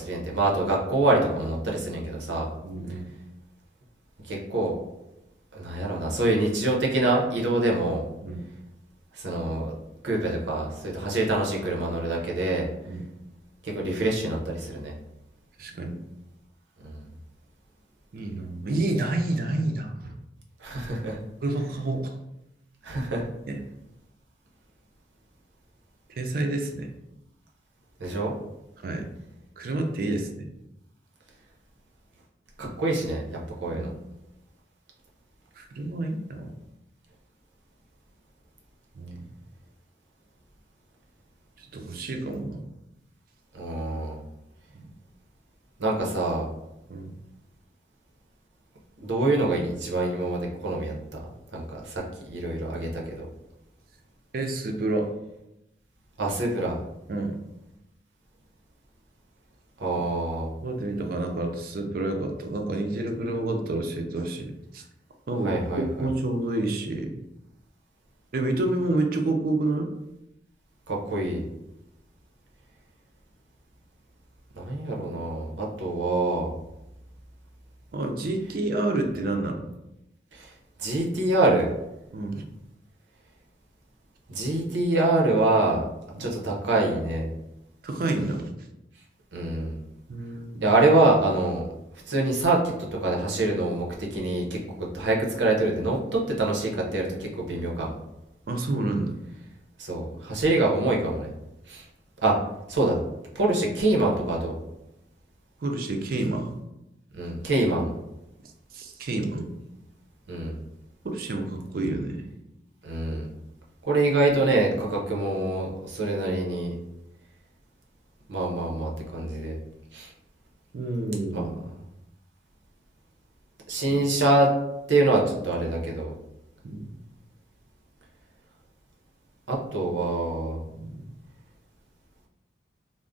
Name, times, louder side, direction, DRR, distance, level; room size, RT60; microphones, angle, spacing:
voice 1, 0.0-2.5 4.3-4.7 5.5-8.1 9.2-9.7 10.0-12.7 13.6-14.9 16.8-17.0 20.6-21.2 22.8-23.2 28.0-28.3 32.6-33.9 43.5-44.2 45.8-46.5 49.0-51.2 51.5-53.2 56.2-56.8 59.8-60.5 65.4-66.1 70.9-71.4 74.6-76.5 80.3-80.5 80.8-81.7 84.3-85.8 86.2-87.3 89.3-89.8 90.6-91.6 92.1-92.6 93.0-94.6 94.9-97.9 99.8-101.3 101.7-101.8 102.2-102.3 102.7-103.0 103.3-104.6 107.1-107.9 110.3-110.6 112.8-113.3 113.8-116.7 118.3-119.5 119.9-120.1 121.3-121.4 123.7-124.5 124.9-126.1 129.5-130.6, right 2 dB, 90° right, -2 dB, 0.6 m, -25 dB
voice 2, 2.6-3.1 8.2-8.5 12.9-13.1 15.6-16.0 18.1-20.1 21.4-22.1 23.5-23.6 26.2-26.9 28.8-29.1 29.6-30.5 33.7-33.9 35.6-36.5 38.9-39.3 41.6-42.6 44.7-44.9 46.9-47.1 54.3-55.1 57.1-57.4 60.6-64.8 65.3-67.2 68.3-69.9 77.9-79.7 82.1-82.5 86.1-86.3 87.8-88.5 90.1-90.6 98.5-99.2 105.6-106.5 108.7-109.6 111.0-112.2 120.7-121.5 123.9-124.0 126.6-126.9 130.7-131.0, right 2 dB, 55° right, 4 dB, 0.4 m, -29 dB
2.4 x 2.0 x 3.6 m, 0.89 s
head